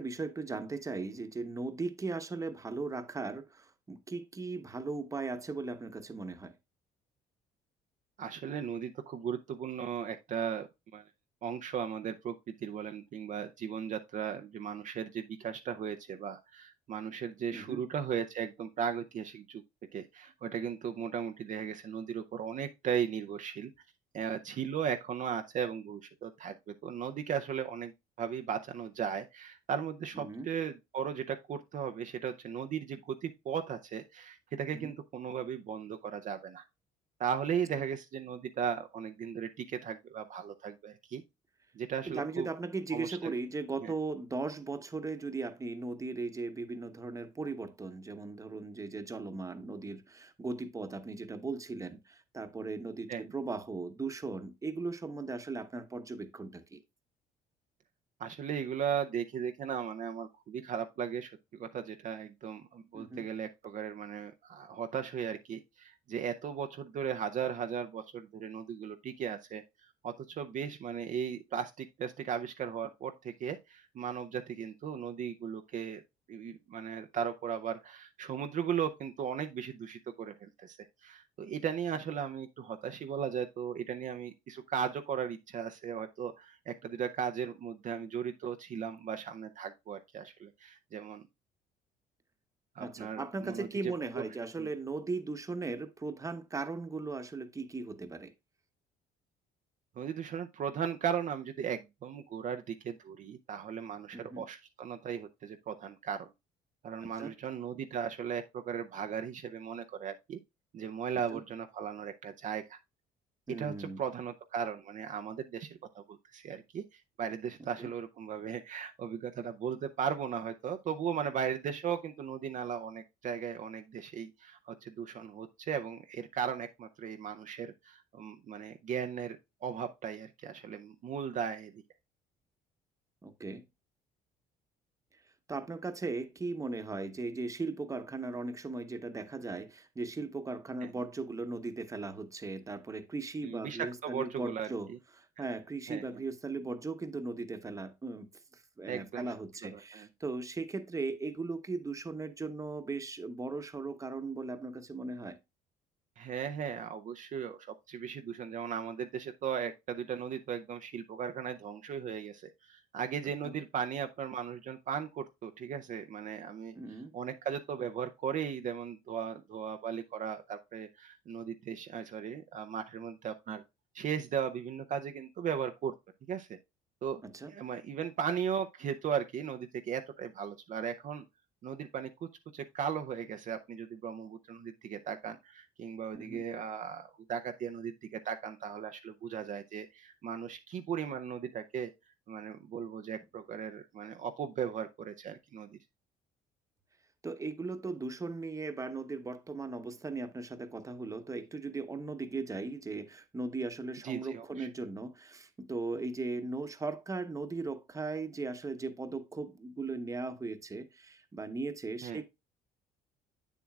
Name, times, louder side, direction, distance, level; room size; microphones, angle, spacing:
voice 1, 0.0-6.5 17.5-17.8 30.1-30.5 34.7-34.9 42.1-56.8 62.9-63.3 92.8-98.3 104.1-104.4 107.0-107.3 111.3-111.4 113.5-114.0 117.8-117.9 133.2-133.6 135.5-144.9 145.2-148.3 148.5-155.4 163.4-163.5 166.7-167.1 177.2-177.5 186.1-186.4 197.2-212.2, right 3 dB, 20° right, 0.9 m, -38 dB
voice 2, 8.2-10.7 10.9-11.1 11.4-19.6 19.9-23.7 24.1-27.9 28.2-36.6 37.2-41.2 41.8-42.5 42.9-43.3 43.8-43.9 53.1-53.3 58.2-76.0 76.3-91.2 92.7-94.3 94.6-94.7 100.0-106.3 106.8-110.4 110.7-112.8 113.5-131.7 140.8-140.9 143.4-145.0 145.4-145.5 145.9-146.2 148.9-149.2 149.6-150.1 156.2-173.6 173.9-175.9 176.3-176.6 177.0-177.2 177.5-181.3 181.6-191.9 192.3-195.8 204.0-204.7 212.0-212.2, right 8 dB, 50° right, 0.6 m, -37 dB
8.4 x 7.2 x 2.4 m
cardioid pair, 110°, 17 cm